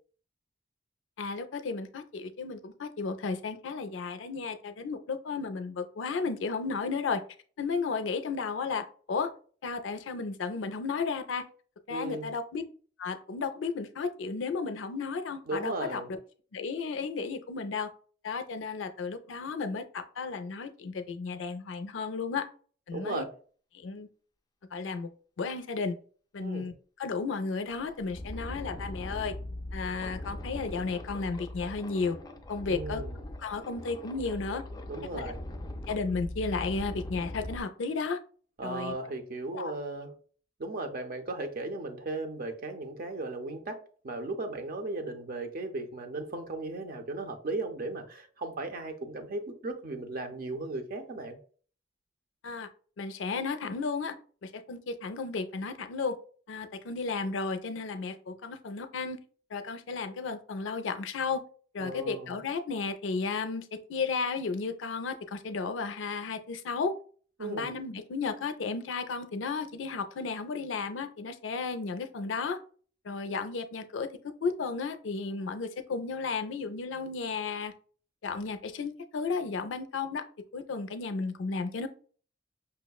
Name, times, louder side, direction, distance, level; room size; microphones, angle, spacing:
voice 1, 1.2-7.2 7.6-9.3 9.6-11.4 11.9-12.6 13.0-16.2 16.5-17.9 18.2-22.5 22.9-23.2 23.7-24.1 24.7-25.1 25.4-26.0 26.3-26.7 27.0-29.3 29.7-32.2 32.5-33.0 33.4-34.6 35.1-35.3 35.9-38.2 38.6-38.9 39.5-39.7 52.4-52.7 53.0-54.2 54.4-56.2 56.5-59.2 59.5-61.4 61.7-66.9 67.4-72.6 73.0-74.1 74.4-77.7 78.2-80.2 80.5-81.9, left 4 dB, 85° left, 0.4 m, -33 dB
voice 2, 11.9-12.3 15.5-16.1 22.9-23.3 26.4-26.7 32.7-33.2 34.9-35.4 38.6-40.1 40.6-43.8 44.0-51.4 61.8-62.4 67.4-67.7, right 2 dB, 50° right, 0.5 m, -36 dB
sound 1, 27.7-37.6, left 1 dB, 20° left, 0.3 m, -40 dB
5.4 x 2.0 x 2.3 m
head